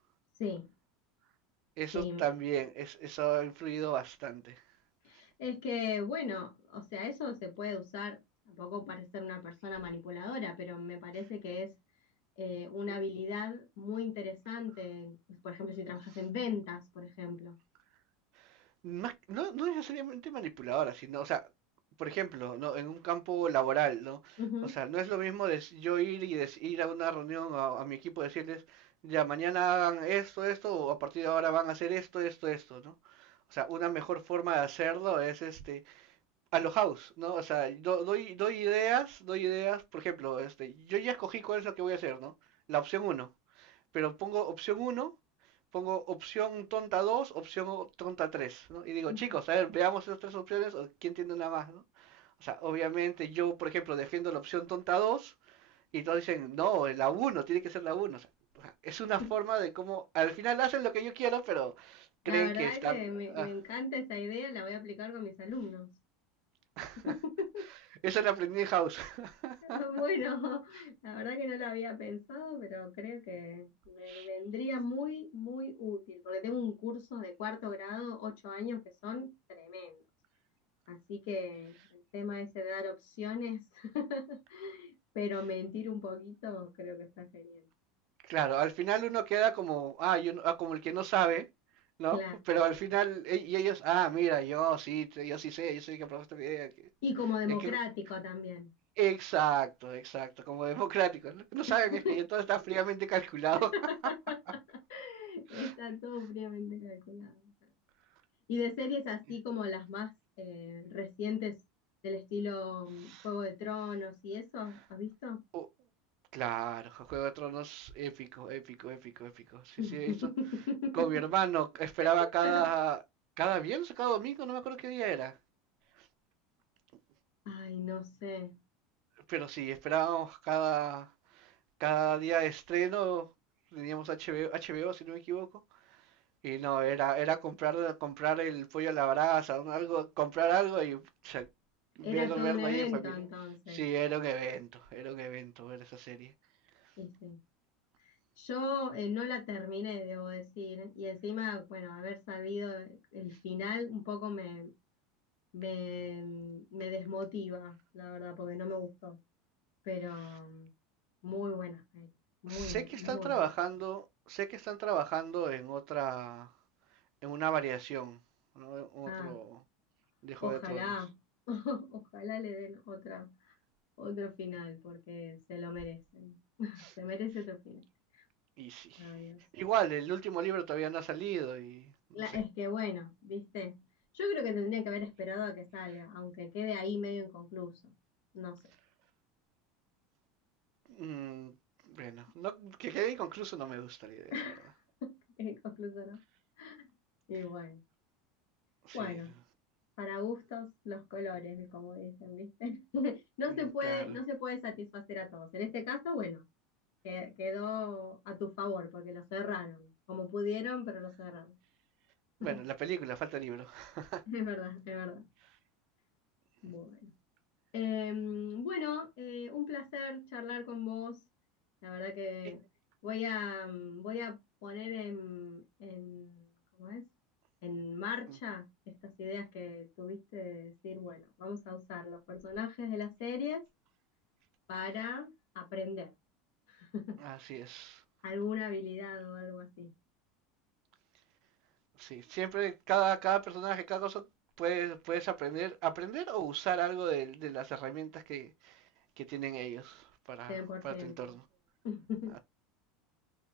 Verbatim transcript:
Sí, Eso sí. también, es, eso ha influido bastante. Es que, bueno, o sea, eso se puede usar, tampoco para ser una persona manipuladora, pero me parece que es eh, una habilidad muy interesante, por ejemplo, si trabajas en ventas, por ejemplo. Más, no, no necesariamente manipuladora, sino, o sea, por ejemplo, ¿no? En un campo laboral, ¿no? O Ujú. sea, no es lo mismo de yo ir y des- ir a una reunión a, a mi equipo decirles, ya mañana hagan esto, esto, o a partir de ahora van a hacer esto, esto, esto, ¿no? O sea, una mejor forma de hacerlo es este, a lo house, ¿no? O sea, do- doy, doy ideas, doy ideas, por ejemplo, este, yo ya escogí cuál es lo que voy a hacer, ¿no? La opción uno, pero pongo opción uno, pongo opción tonta dos, opción tonta tres, ¿no? Y digo, chicos, a ver, veamos esas tres opciones, o quién tiene una más, ¿no? O sea, obviamente yo, por ejemplo, defiendo la opción tonta dos, y todos dicen, no, la uno tiene que ser la uno. O sea, es una forma de cómo, al final hacen lo que yo quiero, pero La creen que verdad están... que me, me ah, encanta esa idea, la voy a aplicar con mis alumnos. eso lo aprendí en house. Bueno, la verdad que no lo había pensado, pero creo que me vendría muy, muy útil, porque tengo un curso de cuarto grado, ocho años, que son tremendos. Así que el tema ese de dar opciones, pero mentir un poquito, creo que está genial. Claro, al final uno queda como, ah, yo, no- ah, como el que no sabe, ¿no? Claro. Pero al final, e- y ellos, ah, mira, yo sí, yo sí sé, yo soy el que aprobó esta idea. Que, Y como es que, democrático también. exacto, exacto, como democrático. Lo que no saben es que ya todo está fríamente calculado. Está todo fríamente calculado. Y de series así como las más eh, recientes del estilo mm, Juego de Tronos y eso, ¿has visto? Oh, claro, Juego de Tronos, épico, épico, épico, épico. Sí, sí, he visto. Con mi hermano, esperaba cada, cada viernes o cada domingo, no me acuerdo qué día era. Ay, no sé. Pero sí, esperábamos cada, cada día de estreno. Teníamos H B O, H B O, si no me equivoco. Y no, era, era comprar, comprar el pollo a la brasa, un algo, comprar algo y o sea, Era ver, todo un verlo ahí en evento familia. entonces. Sí, era un evento, era un evento ver esa serie. Sí, sí. Yo eh, no la terminé, debo decir, y encima, bueno, haber sabido el final un poco me, me, me desmotiva, la verdad, porque no me gustó. Pero mm, muy buena, serie, muy, Sé que están muy buena. trabajando, sé que están trabajando en otra, en una variación, ¿no? En Ah, otro de Juego de Tronos. ojalá, ojalá le den otra, otro final, porque se lo merecen. Se merece otro final. Y sí. Ay, Dios. Igual, el último libro todavía no ha salido y no La- sé. es que bueno, viste. Yo creo que tendría que haber esperado a que salga, aunque quede ahí medio inconcluso. No sé. Mm, bueno, no, que quede inconcluso no me gusta la idea, la verdad. Inconcluso, ¿no? Y bueno. Sí, Bueno, para gustos los colores, como dicen, ¿viste? No se mm, puede, claro. no se puede satisfacer a todos. En este caso, bueno, que- quedó a tu favor, porque lo cerraron. Como pudieron, pero lo cerraron. Bueno, la película, falta el libro. Es verdad, es verdad. Bueno. Em, bueno, eh, un placer charlar con vos. La verdad I- que voy a, mm, voy a poner en, en, ¿cómo es? En marcha estas ideas que tuviste de decir, bueno, vamos a usar los personajes de las series para aprender Así es. alguna habilidad o algo así. Sí, siempre cada, cada personaje, cada cosa puedes, puedes aprender, aprender o usar algo de, de las herramientas que, que tienen ellos para, para tu cien por ciento. entorno. Ah,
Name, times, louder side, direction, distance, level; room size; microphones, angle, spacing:
voice 1, 0.4-0.7 1.9-2.2 5.0-8.2 8.5-11.7 12.4-17.6 24.4-24.8 49.1-49.4 59.2-59.3 62.3-66.0 67.1-67.7 69.6-80.0 80.9-87.6 92.1-92.4 97.0-98.7 101.7-102.2 103.7-104.6 104.9-107.5 108.5-111.6 112.0-115.4 119.8-121.1 122.0-122.1 122.4-122.7 127.5-128.6 142.0-143.8 147.0-147.4 148.4-154.7 155.5-159.2 159.8-160.7 161.2-162.1 162.4-163.5 169.1-169.4 170.4-171.2 171.5-173.4 174.0-177.8 179.0-179.4 182.1-183.9 184.1-187.9 188.3-188.6 194.3-194.7 195.0-196.2 196.6-196.8 197.3-197.8 198.9-199.3 200.0-206.5 207.0-211.6 212.4-212.6 214.3-215.2 216.6-217.1 217.7-221.2 221.8-222.6 223.0-226.4 226.8-227.0 227.6-233.6 234.7-236.1 236.7-237.2 238.2-239.9 250.5-251.3 251.8-252.4, left 5 dB, 75° left, 0.9 m, -38 dB
voice 2, 1.8-4.6 18.8-21.5 22.0-36.1 36.5-42.3 42.7-43.3 43.6-45.1 45.7-55.6 55.9-58.3 58.6-63.0 63.3-63.5 66.8-67.1 68.0-69.8 74.1-74.3 88.2-91.5 92.0-92.2 92.5-96.7 97.6-97.8 99.0-103.7 105.5-105.7 113.1-113.3 115.5-115.7 116.3-120.1 120.9-123.0 123.4-125.4 129.3-131.1 131.4-131.5 131.8-133.3 133.7-135.5 136.4-141.5 142.0-143.1 143.7-146.3 162.5-166.5 167.2-168.2 168.6-169.6 170.2-170.8 176.8-176.9 178.6-179.1 179.5-181.9 190.9-191.5 191.9-194.3 198.8-199.2 203.8-204.0 212.4-214.2 237.2-238.0 242.0-244.3 244.6-248.8 249.2-250.5 250.8-251.4, right 11 dB, 55° right, 0.5 m, -33 dB
3.7 x 2.1 x 2.7 m
supercardioid pair, 130°, 0 cm